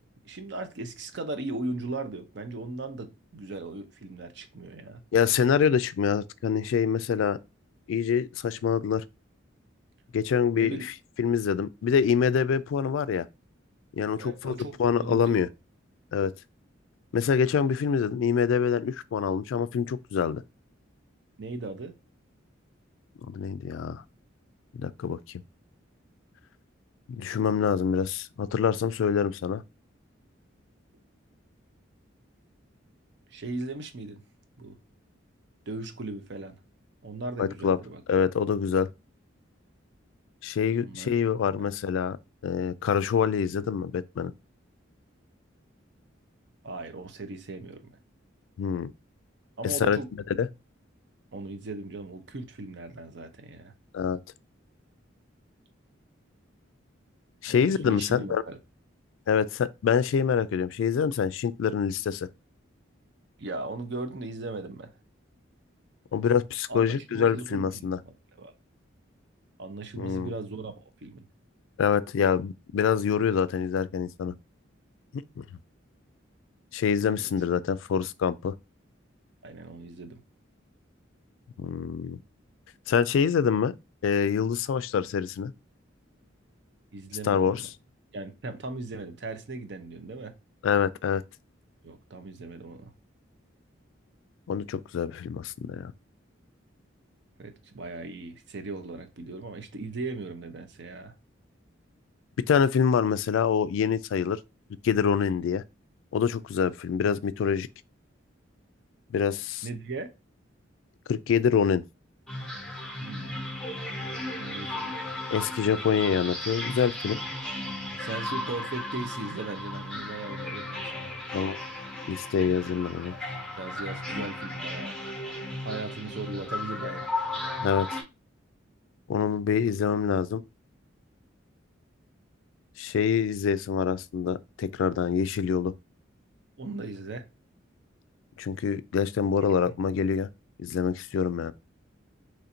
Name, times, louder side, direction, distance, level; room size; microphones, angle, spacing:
voice 1, 0.2-5.0 10.5-10.8 14.2-15.4 21.4-21.9 33.3-34.2 34.6-34.8 35.7-36.6 37.0-38.0 40.8-41.1 41.6-41.7 46.6-48.0 49.6-50.1 51.3-53.7 57.5-58.6 63.4-64.9 66.7-66.8 67.1-68.5 69.6-71.3 77.1-77.3 79.4-80.2 86.9-87.7 88.1-90.3 91.8-92.9 97.4-101.1 109.6-110.1 112.9-113.5 114.3-115.0 118.0-121.1 123.6-124.9 125.6-127.2 136.6-137.2 139.7-139.8, right 3 dB, 60° right, 0.6 m, -38 dB
voice 2, 5.1-7.4 7.9-9.0 10.1-10.8 11.2-13.3 14.0-14.5 14.8-15.5 16.1-16.3 17.1-20.4 23.3-24.0 24.8-25.2 27.2-29.6 37.4-37.8 38.1-38.9 40.4-44.3 48.6-48.9 49.6-50.0 50.4-50.5 53.9-54.2 57.4-58.4 59.3-62.3 66.1-68.0 70.0-70.3 71.8-74.3 75.1-75.4 76.7-78.5 81.6-82.2 82.9-83.7 84.0-85.5 87.2-87.6 90.6-91.2 94.5-95.9 102.5-104.4 104.8-105.6 106.1-107.7 109.1-109.7 111.1-111.8 115.3-117.2 121.3-121.6 122.1-123.1 127.6-128.0 129.1-130.4 132.8-135.7 138.4-140.3 140.6-141.5, left 7 dB, 75° left, 0.3 m, -25 dB
sound 1, 112.3-128.0, left 2 dB, 5° left, 0.8 m, -35 dB
3.1 x 2.5 x 4.3 m
head